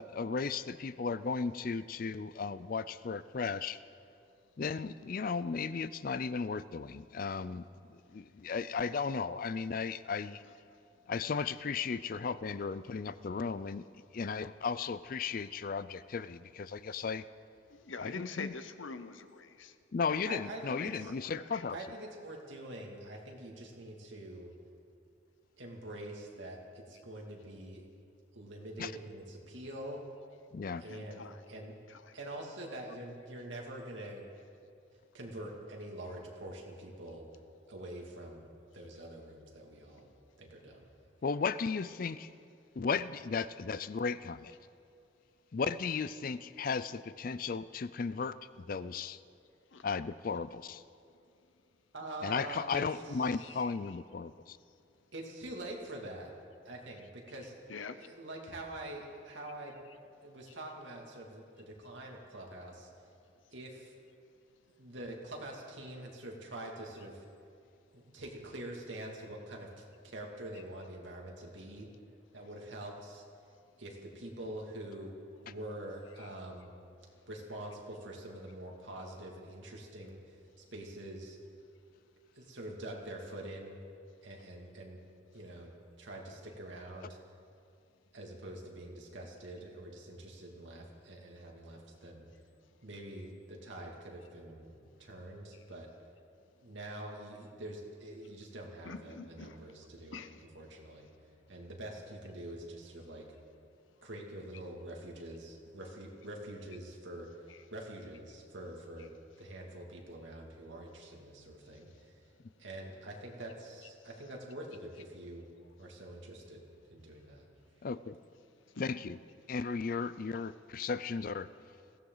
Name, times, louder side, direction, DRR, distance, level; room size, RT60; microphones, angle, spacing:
voice 1, 0.0-3.8 4.6-7.6 7.9-10.4 11.1-13.8 14.1-17.2 18.0-18.5 19.9-21.8 28.8-28.9 30.5-30.8 41.2-42.3 42.8-44.5 45.5-49.2 49.8-50.8 52.2-54.6 117.8-118.2 118.8-119.1 119.5-121.5, left 5 dB, 45° left, 15 dB, 0.4 m, -35 dB
voice 2, 17.7-19.8 20.7-21.7 30.7-31.4 31.9-32.2 49.7-49.9 53.4-54.0 54.7-54.8 57.7-58.1 60.5-60.6 76.2-76.3 95.5-95.6 98.8-99.6 100.0-100.5 107.5-107.6 111.7-112.1 112.6-112.7 114.0-114.1 117.2-117.3 118.6-118.9 120.3-120.4, left 4 dB, 85° left, 11 dB, 0.8 m, -46 dB
voice 3, 20.3-21.1 21.7-24.6 25.6-27.9 28.3-30.0 30.8-31.7 32.1-34.3 35.1-37.3 37.7-40.1 40.4-40.9 51.9-53.4 55.1-56.3 56.6-59.8 60.2-62.9 63.5-63.9 64.8-67.3 67.9-71.9 72.3-73.2 73.8-76.7 77.3-81.4 82.3-83.8 84.2-85.0 85.3-85.7 86.0-87.2 88.1-92.3 92.8-95.9 96.6-100.2 100.5-101.1 101.5-103.2 104.0-107.3 107.7-109.1 109.4-112.2 112.6-115.5 115.8-116.6 116.9-117.4, right 1 dB, 75° right, 0 dB, 2.4 m, -45 dB
21.0 x 16.0 x 3.9 m, 2.5 s
head